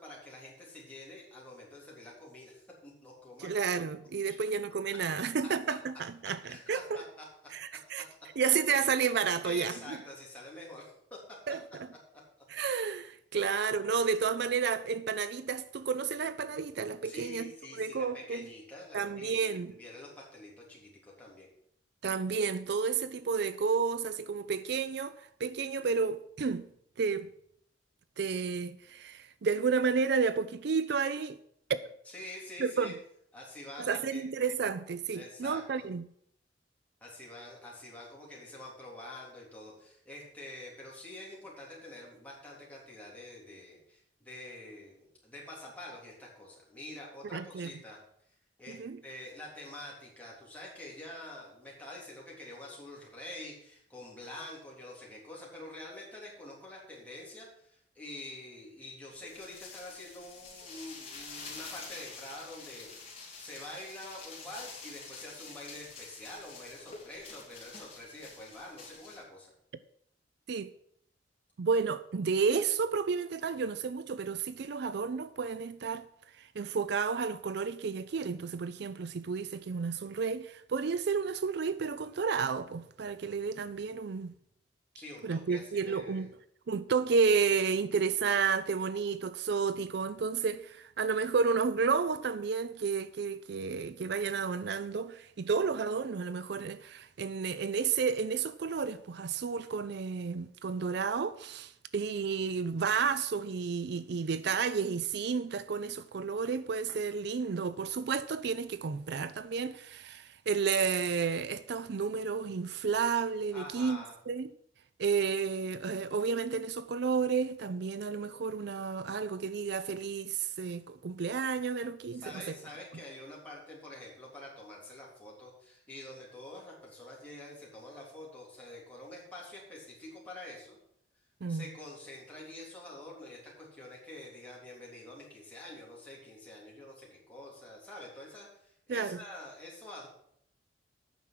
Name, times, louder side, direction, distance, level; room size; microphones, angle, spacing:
voice 1, 0.0-3.5 4.3-4.4 5.2-5.3 6.4-7.3 8.4-8.8 9.4-11.4 12.1-12.2 13.4-13.5 14.0-14.1 17.0-21.5 32.1-32.9 33.3-34.2 35.1-35.8 37.0-48.0 48.6-69.5 85.0-86.3 113.5-114.1 122.1-130.8 131.5-140.1, left 1 dB, 10° left, 3.5 m, -47 dB
voice 2, 3.4-7.0 7.5-8.0 8.4-10.0 11.5-11.9 12.5-17.5 17.8-18.5 18.9-19.7 22.0-26.7 27.0-27.3 28.2-31.4 31.7-31.9 32.6-32.9 33.8-36.1 47.3-47.7 48.7-49.0 70.5-70.7 71.6-76.1 76.4-84.3 85.2-86.3 86.7-114.0 114.3-114.5 115.0-122.6 131.4-131.6 138.9-139.2, right 5 dB, 60° right, 0.4 m, -31 dB
sound 1, 59.1-69.2, left 4 dB, 35° left, 3.1 m, -47 dB
9.1 x 6.1 x 7.7 m
head